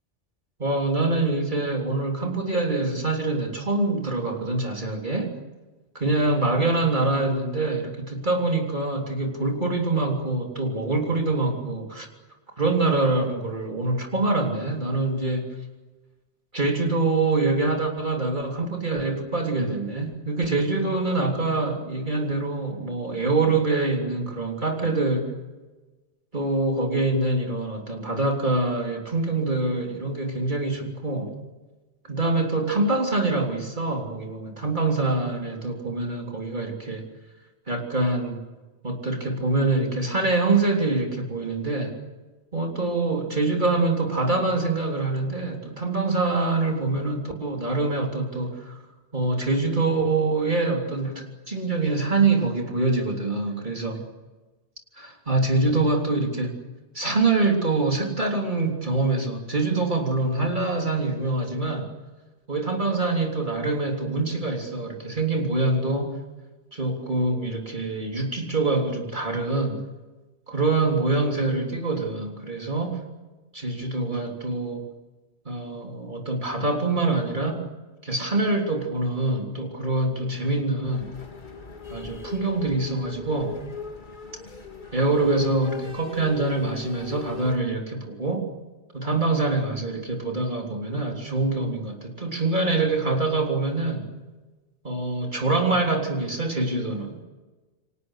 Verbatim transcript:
어, 나는 이제 오늘 캄보디아에 대해서 사실은 내가 처음 들어봤거든, 자세하게. 그냥 막연한 나라였는데 이렇게 듣다 보니까 되게 볼거리도 많고 또 먹을거리도 많고 그런 나라라는 걸 오늘 처음 알았네. 나는 이제 제주도 얘기하다가 나가 캄보디아에 푹 빠지게 됐네. 그러니까 제주도는 아까 얘기한 대로 뭐 에어룹에 있는 그런 카페들 또 거기에 있는 이런 어떤 바닷가의 풍경들 이런 게 굉장히 좋고 그 다음에 또 탐방산이라고 있어. 거기 보면 탐방산에도 보면은 거기가 이렇게 약간 어떻게 보면은 이렇게 산의 형세들이 이렇게 보이는데 어, 또 제주도 하면 또 바다만 생각을 하는데 또 탐방산을 보면은 또 나름의 어떤 또 어, 제주도의 어떤 특징적인 산이 거기 보여지거든. 그래서 아, 제주도가 또 이렇게 산을 또 색다른 경험에서 제주도가 물론 한라산이 유명하지만 거기 탐방산이 또 나름의 또 운치가 있어. 이렇게 생긴 모양도 조금 이렇게 육지 쪽하고 좀 다른 그러한 모양새를 띠거든. 그래서 제주도가 또 어, 어떤 바다뿐만 아니라 이렇게 산을 또 보는 또 그러한 또 재밌는 아주 풍경들이 있어가지고 에어로빅에서 이렇게 커피 한 잔을 마시면서 바다를 이렇게 보고 또 탐방산에 가서 이렇게 보다가 보면은 아주 좋은 경험인 것 같아. 또 중간에 이렇게 가다가 보면은 어, 조랑말 같은 게 있어, 제주도는.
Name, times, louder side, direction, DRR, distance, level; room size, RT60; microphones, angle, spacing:
voice 1, 0.6-5.3 6.0-12.1 12.6-15.5 16.5-25.3 26.3-31.4 32.1-37.1 37.7-38.4 38.8-42.0 42.5-48.8 49.1-54.0 55.0-56.6 56.9-61.9 62.5-66.2 66.7-69.8 70.5-73.0 73.5-74.9 75.5-77.6 78.0-81.1 81.9-83.6 84.9-88.5 88.9-94.1 94.8-97.2, right 3 dB, 45° right, 1 dB, 3.6 m, -25 dB
sound 1, 80.9-87.6, left 6 dB, 45° left, 2.2 m, -39 dB
29.5 x 24.5 x 6.5 m, 1.2 s
omnidirectional pair, 1.1 m